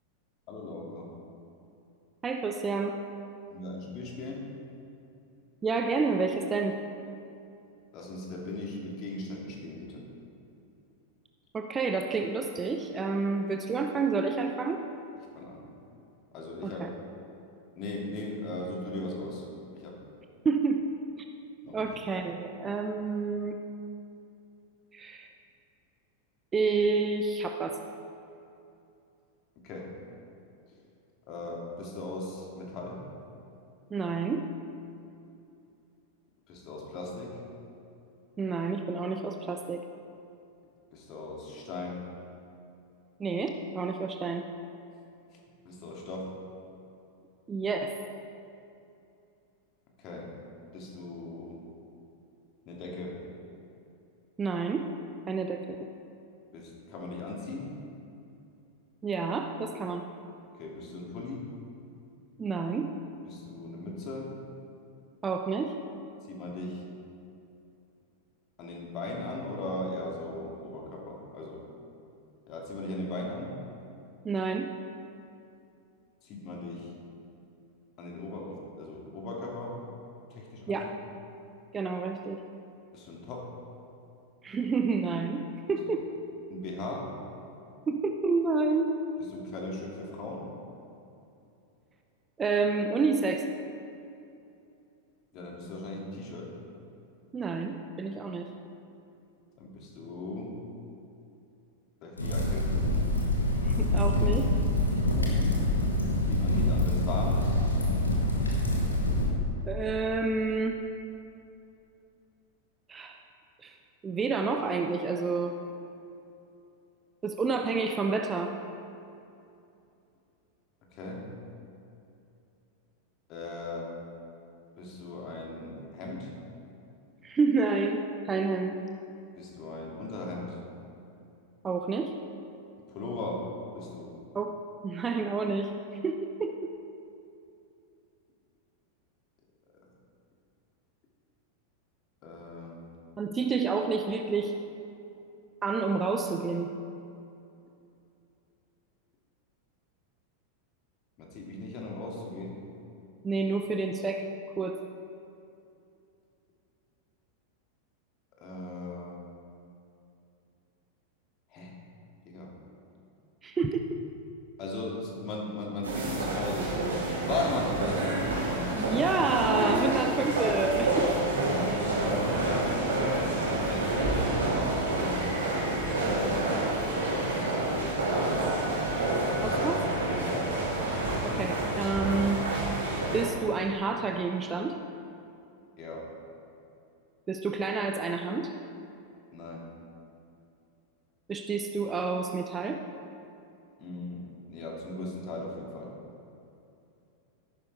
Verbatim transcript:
Hallo Laura. Hi Christian. Wollen wir ein Spiel spielen? Ja, gerne. Welches denn? Lass uns Wer bin ich mit Gegenständen spielen, bitte. Okay, das klingt lustig. Ähm, willst du anfangen? Soll ich anfangen? Ich fange an. Also ich habe. Okay. Nee, nee, äh, such du dir was aus. Ich habe noch nicht. Okay. Ähm, ich hab was. Okay. Äh, bist du aus Metall? Nein. Bist du aus Plastik? Nein, ich bin auch nicht aus Plastik. Bist du aus Stein? Nee, auch nicht aus Stein. Bist du aus Stoff? Yes. Okay. Bist du eine Decke? Nein, keine Decke. Bist, kann man dich anziehen? Ja, das kann man. Okay. Bist du ein Pulli? Nein, Bist du eine Mütze? auch nicht. Zieht man dich an den Beinen an oder eher so Oberkörper? Also, ja, zieht man dich an den Beinen an? Nein, Zieht man dich an den Ober, also Oberkörper technisch ja, an? genau richtig. Bist du ein Top? Nein. Bist du ein B H? Nein. Bist du ein Kleidungsstück für Frauen? Ähm, Unisex. Ja, dann bist du wahrscheinlich ein T-Shirt. Nein, bin ich auch nicht. Dann bist du vielleicht eine Jacke. Auch nicht. Zieht man die dann bis warm? Ähm, weder noch eigentlich. Also ist unabhängig vom Wetter. Okay. Äh, bist du ein Hemd? Nein, kein Hemd. Bist du ein Unterhemd? Auch nicht. Ein Pullover bist du? Oh, nein, auch nicht. Äh, Man zieht dich auch nicht wirklich an, um rauszugehen. man zieht mich nicht an, um rauszugehen. Nee, nur für den Zweck, kurz. Äh, hä? Digga. Also es- man, man, man trägt das raus. Bademantel, oder? Ja, hundert Punkte. Aus was? Okay. Ähm, bist du ein harter Gegenstand? Ja. Bist du kleiner als eine Hand? Nein. Bestehst du aus Metall? Hm, ja, zum größten Teil auf jeden Fall.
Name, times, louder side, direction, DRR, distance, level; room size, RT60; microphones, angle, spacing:
voice 1, 0.5-1.1 3.5-4.5 7.9-10.0 15.4-15.6 16.3-16.8 17.8-19.5 19.7-19.9 21.6-21.9 29.6-29.9 31.3-33.0 36.5-37.4 40.9-42.1 45.6-46.4 50.0-50.3 50.7-51.6 52.7-53.2 56.5-57.8 60.6-61.5 63.2-64.4 66.3-66.9 68.6-71.7 72.5-73.5 76.2-76.9 78.0-79.9 80.4-80.9 82.9-83.5 86.5-87.1 89.3-90.5 95.3-96.5 99.6-100.6 102.0-102.8 106.3-107.5 120.9-121.3 123.3-123.9 124.8-126.3 129.4-130.6 132.9-133.5 133.7-134.1 142.2-142.8 151.2-152.6 158.4-159.2 161.5-161.7 162.3-162.5 164.6-166.9 167.2-168.2 173.6-174.0 175.7-176.5 177.3-177.8 180.2-180.5 185.8-186.1 189.3-189.7 193.8-195.9, left 2 dB, 40° left, -2 dB, 2.4 m, -38 dB
voice 2, 2.2-3.0 5.6-6.8 11.5-14.8 16.6-16.9 20.4-20.8 21.7-23.6 24.9-25.3 26.5-27.8 33.9-34.5 38.4-39.8 43.2-44.4 47.5-48.0 54.4-54.9 55.3-55.9 59.0-60.1 62.4-62.9 65.2-65.8 74.2-74.7 80.7-80.9 81.7-82.4 84.4-86.1 87.9-88.9 92.4-93.5 97.3-98.5 103.8-104.5 109.6-110.8 112.9-113.2 113.6-113.8 114.0-115.6 117.2-118.6 127.2-128.7 131.6-132.1 134.3-134.5 134.8-135.7 136.0-136.7 143.2-144.5 145.6-146.7 153.2-154.3 154.6-154.8 163.4-164.0 168.8-171.1 179.4-179.9 181.2-182.7 183.1-184.8 187.3-188.5 191.3-192.8, right 4 dB, 20° right, 4 dB, 0.6 m, -29 dB
sound 1, 102.2-109.3, left 1 dB, 80° left, 1.5 m, -26 dB
sound 2, 165.8-183.2, right 1 dB, 70° right, 3.0 m, -28 dB
13.5 x 11.0 x 3.4 m, 2.7 s
figure-of-eight pair, 90°, 0 cm